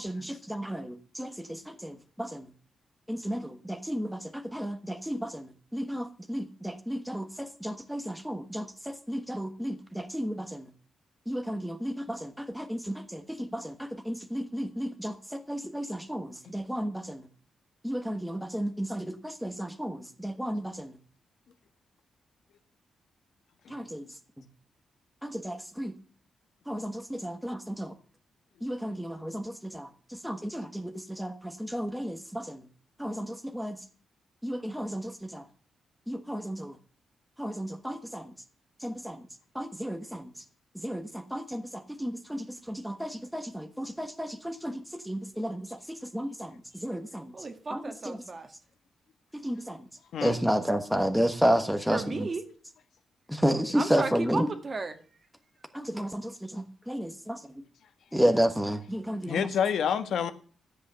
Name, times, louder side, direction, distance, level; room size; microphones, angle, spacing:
voice 1, 0.0-2.5 3.1-10.7 11.3-17.3 17.8-21.0 23.7-24.1 24.4-24.5 25.2-25.9 26.7-27.9 28.6-32.7 33.0-33.8 34.4-35.5 36.1-36.7 37.4-38.3 38.8-39.3 39.5-40.3 40.7-47.3 47.7-48.2 49.3-49.9 50.2-52.3 53.3-54.5 55.7-57.4 58.1-59.4, equal, ahead, 1.3 m, -32 dB
voice 2, 47.3-48.5 51.9-52.4 53.7-55.0, right 3 dB, 30° right, 1.6 m, -34 dB
voice 3, 59.2-60.3, left 8 dB, 75° left, 1.5 m, -28 dB
13.0 x 8.5 x 6.9 m
wide cardioid pair, 165°, 0 cm